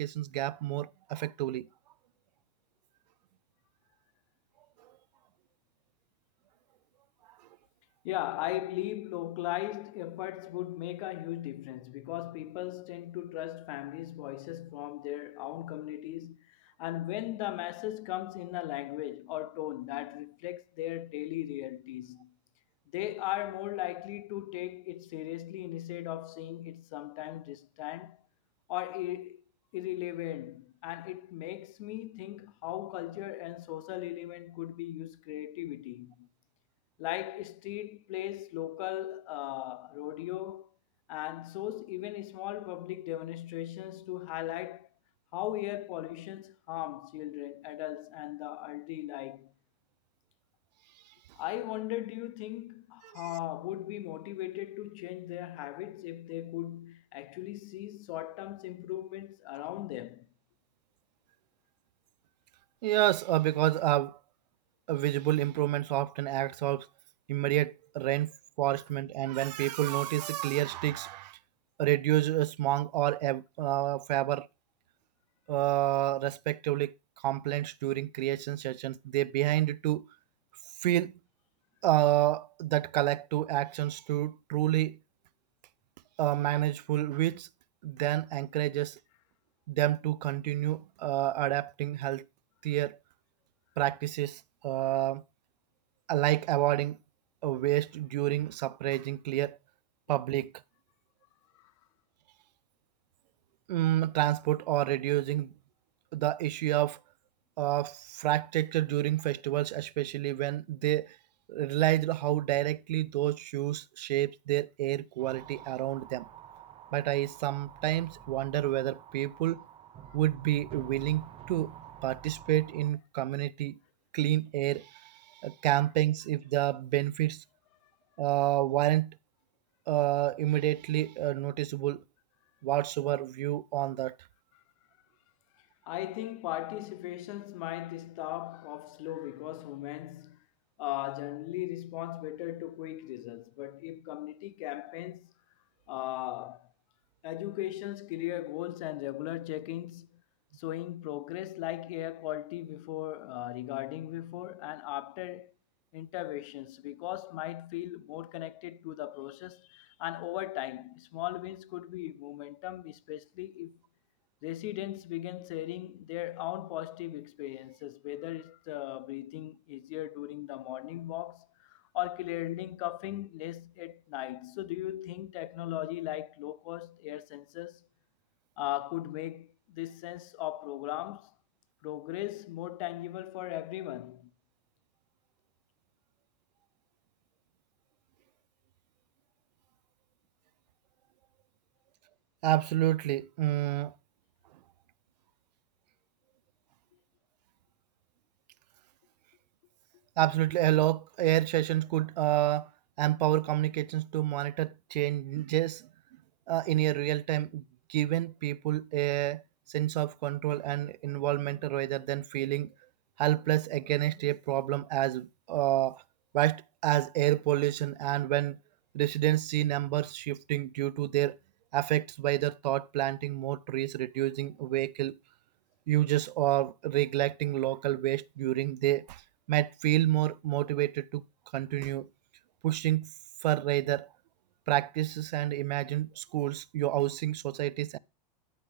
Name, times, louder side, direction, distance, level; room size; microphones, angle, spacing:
voice 1, 0.0-1.7 53.1-53.2 62.8-64.2 64.9-66.9 67.3-68.3 68.6-71.4 71.8-74.5 75.5-76.9 77.2-80.0 80.8-81.1 81.8-85.0 86.2-87.5 87.8-89.0 89.7-92.3 92.6-93.0 93.8-95.2 96.1-97.0 97.4-99.6 100.1-100.5 103.7-105.5 106.1-107.0 107.6-111.2 111.5-116.3 116.9-119.6 120.1-121.7 122.0-123.8 124.1-127.4 128.2-129.1 129.9-132.0 132.6-134.1 192.4-193.9 200.2-202.7 203.0-205.9 206.5-207.6 207.9-209.4 209.7-212.7 213.2-216.0 216.3-218.6 218.9-221.4 221.7-225.2 225.9-229.2 229.5-231.2 231.5-232.1 232.6-233.1 233.4-234.1 234.7-238.0, right 15 dB, 80° right, 0.4 m, -29 dB
voice 2, 8.0-22.4 22.9-28.2 28.7-29.4 29.7-36.3 37.0-40.7 41.1-44.9 45.3-49.5 51.3-60.3 101.5-101.7 135.9-140.4 140.8-145.3 145.9-146.7 147.2-150.2 150.5-155.5 155.9-163.8 164.4-177.9 178.6-181.3 181.8-184.3, left 16 dB, 50° left, 0.6 m, -38 dB
sound 1, 115.2-122.9, right 9 dB, 25° right, 1.0 m, -49 dB
13.0 x 5.2 x 3.5 m
supercardioid pair, 145°, 21 cm